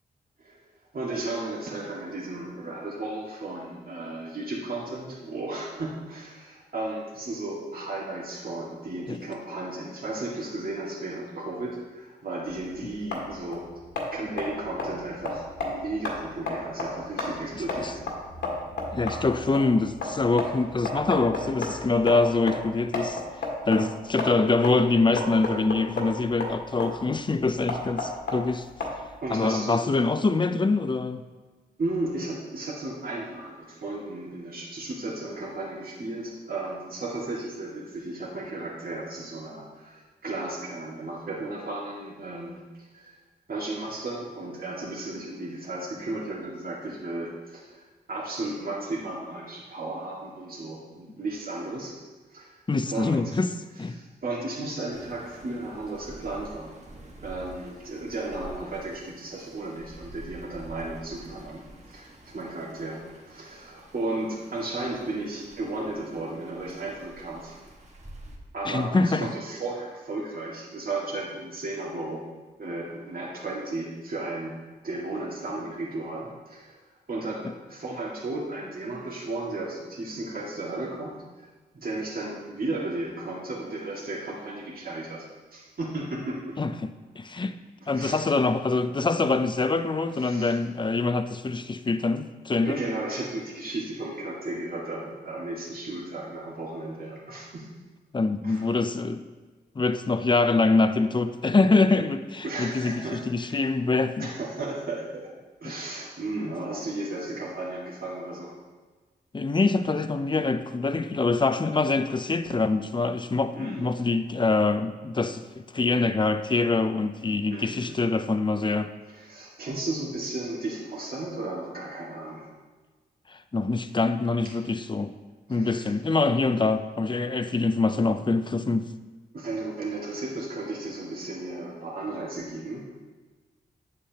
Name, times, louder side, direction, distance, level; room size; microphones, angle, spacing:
voice 1, 0.9-13.6 14.1-18.0 29.2-29.9 31.8-43.2 43.5-51.9 52.3-52.5 52.9-53.3 53.9-56.7 57.2-67.6 68.5-72.2 72.6-74.5 74.8-76.8 77.1-81.5 81.7-86.4 87.9-88.2 90.1-90.6 92.6-97.7 98.4-98.6 102.4-103.6 104.2-105.3 105.6-108.5 113.5-113.9 117.5-117.9 119.1-122.5 125.5-125.9 129.3-132.8, right 2 dB, 55° right, 2.1 m, -34 dB
sound 1, 12.5-29.3, left 3 dB, 85° left, 1.9 m, -34 dB
voice 2, 18.9-23.2 23.7-28.7 29.3-31.2 52.7-53.5 53.8-54.0 68.7-69.3 86.6-87.5 87.9-92.8 98.1-99.2 99.8-104.3 106.4-106.5 109.3-118.9 123.3-125.1 125.5-128.9, left 3 dB, 25° left, 0.6 m, -24 dB
sound 2, 54.9-68.4, right 1 dB, 40° right, 1.7 m, -48 dB
8.3 x 8.3 x 2.9 m
cardioid pair, 55°, 18 cm